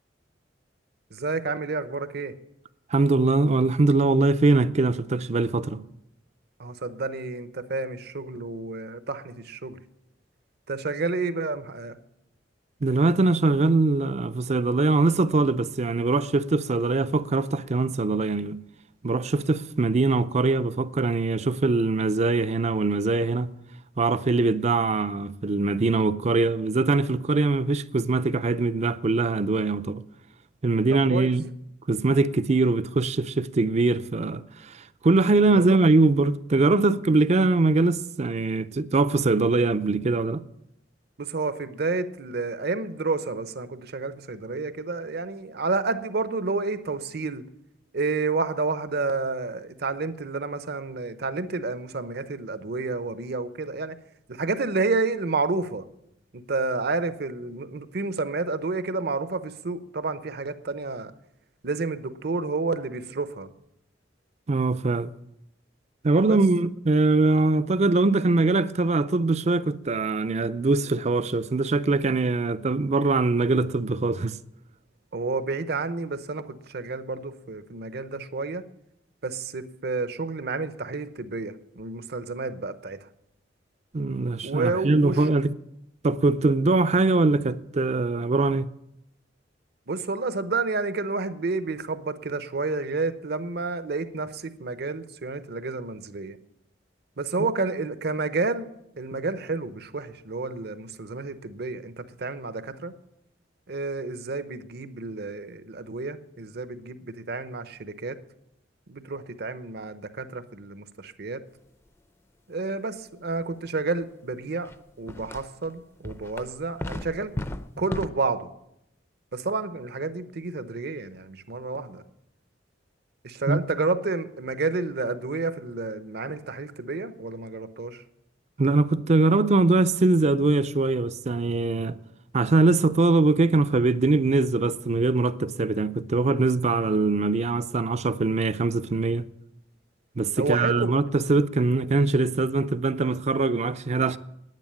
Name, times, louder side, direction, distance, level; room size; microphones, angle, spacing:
voice 1, 1.1-2.3 6.6-9.8 10.7-12.0 30.9-31.3 35.5-35.8 41.2-47.5 47.9-54.0 54.3-55.9 56.3-61.1 61.6-63.5 66.3-66.4 75.1-78.6 79.2-83.1 84.4-85.3 89.9-96.4 97.2-98.7 99.0-102.9 103.7-108.2 108.9-111.4 112.5-114.7 115.0-117.3 117.8-118.5 119.3-122.0 123.2-128.0 140.4-140.9, right 3 dB, 60° right, 0.8 m, -30 dB
voice 2, 2.9-5.8 12.8-18.6 19.0-23.5 24.0-30.0 30.6-31.5 31.9-34.8 35.0-40.4 64.5-65.1 66.0-74.4 83.9-85.5 86.0-88.7 123.5-123.6 128.6-132.0 132.3-139.3 140.2-144.2, right 3 dB, 35° right, 0.5 m, -22 dB
sound 1, 114.6-114.8 115.1-115.6 116.0-118.0, left 1 dB, 15° left, 0.5 m, -34 dB
10.5 x 9.5 x 9.0 m
head